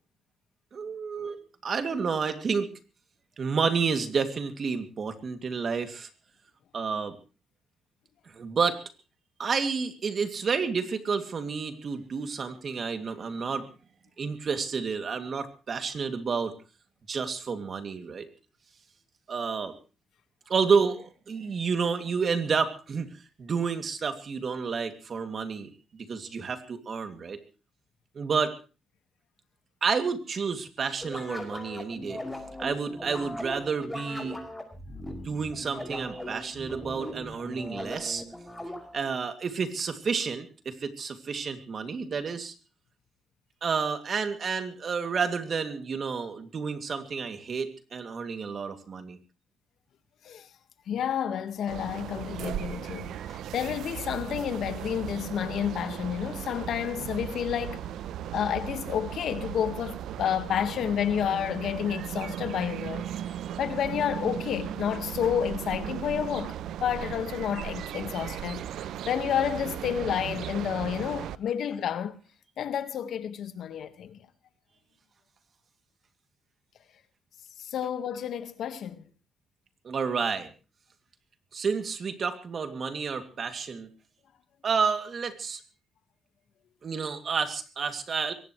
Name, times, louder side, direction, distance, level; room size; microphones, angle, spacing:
voice 1, 0.7-2.7 3.4-6.1 6.7-7.2 8.3-8.8 9.4-13.7 14.2-16.5 17.1-18.3 19.3-19.7 20.5-23.1 23.4-27.4 28.1-28.5 29.8-32.2 32.6-34.4 35.1-38.2 38.9-42.5 43.6-49.2 63.2-63.6 79.8-80.5 81.5-83.9 84.6-85.6 86.8-88.3, right 5 dB, 45° right, 2.6 m, -30 dB
sound 1, 31.0-39.1, left 1 dB, 5° left, 6.0 m, -39 dB
voice 2, 50.9-57.8 58.3-63.1 63.6-66.6 66.8-68.6 69.1-72.2 72.6-74.2 77.6-79.0, left 9 dB, 70° left, 1.6 m, -30 dB
sound 2, 51.7-71.4, right 11 dB, 80° right, 0.7 m, -37 dB
22.5 x 18.0 x 3.2 m
cardioid pair, 90°, 0 cm